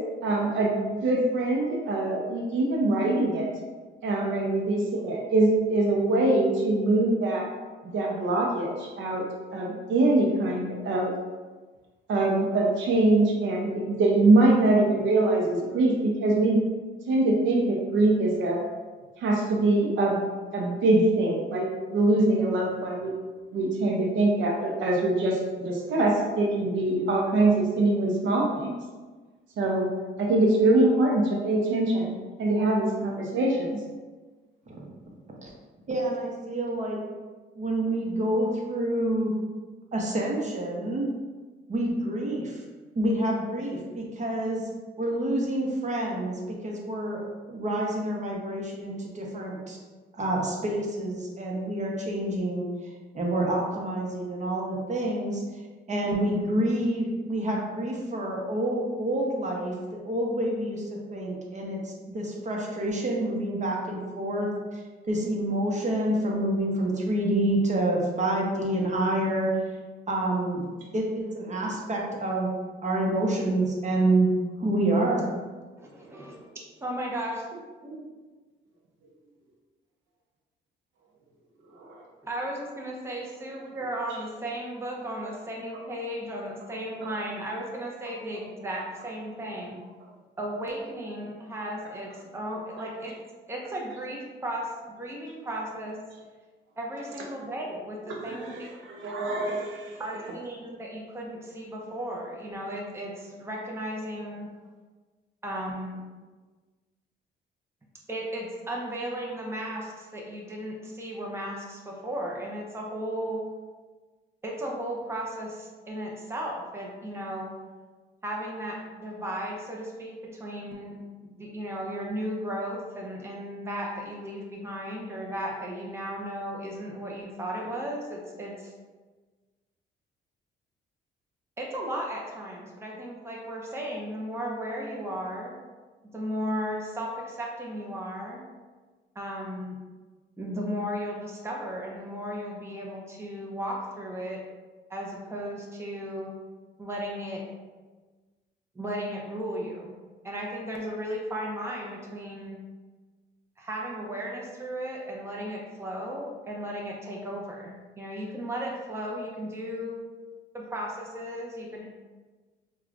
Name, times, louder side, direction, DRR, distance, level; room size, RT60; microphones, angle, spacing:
voice 1, 0.2-3.5 4.0-7.5 7.8-9.2 9.5-11.1 12.1-16.6 17.1-18.6 19.2-20.2 20.5-23.1 23.5-28.8 29.6-29.9 30.2-32.1 32.4-33.8 98.1-98.6 99.0-100.0, right 2 dB, 75° right, -1 dB, 0.6 m, -23 dB
voice 2, 35.9-37.0 37.5-39.4 39.9-41.1 41.7-42.6 42.9-44.7 45.0-47.2 47.5-49.8 50.1-52.7 53.1-55.4 55.9-64.8 65.1-69.5 70.1-70.6 70.9-72.5 72.8-74.3 74.6-75.2, right 1 dB, 35° right, -1 dB, 0.9 m, -28 dB
voice 3, 75.8-76.4 76.8-77.3 82.2-89.8 90.4-93.1 93.5-94.7 95.0-96.0 96.8-98.7 100.0-104.5 105.4-106.1 108.1-113.4 114.4-117.5 118.2-121.0 121.2-128.7 131.6-135.5 136.1-138.4 139.1-139.8 140.4-144.4 144.9-146.3 146.8-147.4 148.7-150.0 150.2-152.6 153.6-160.0 160.5-161.9, equal, 15° right, -2 dB, 0.7 m, -35 dB
4.7 x 2.3 x 2.5 m, 1.3 s
cardioid pair, 90°, 20 cm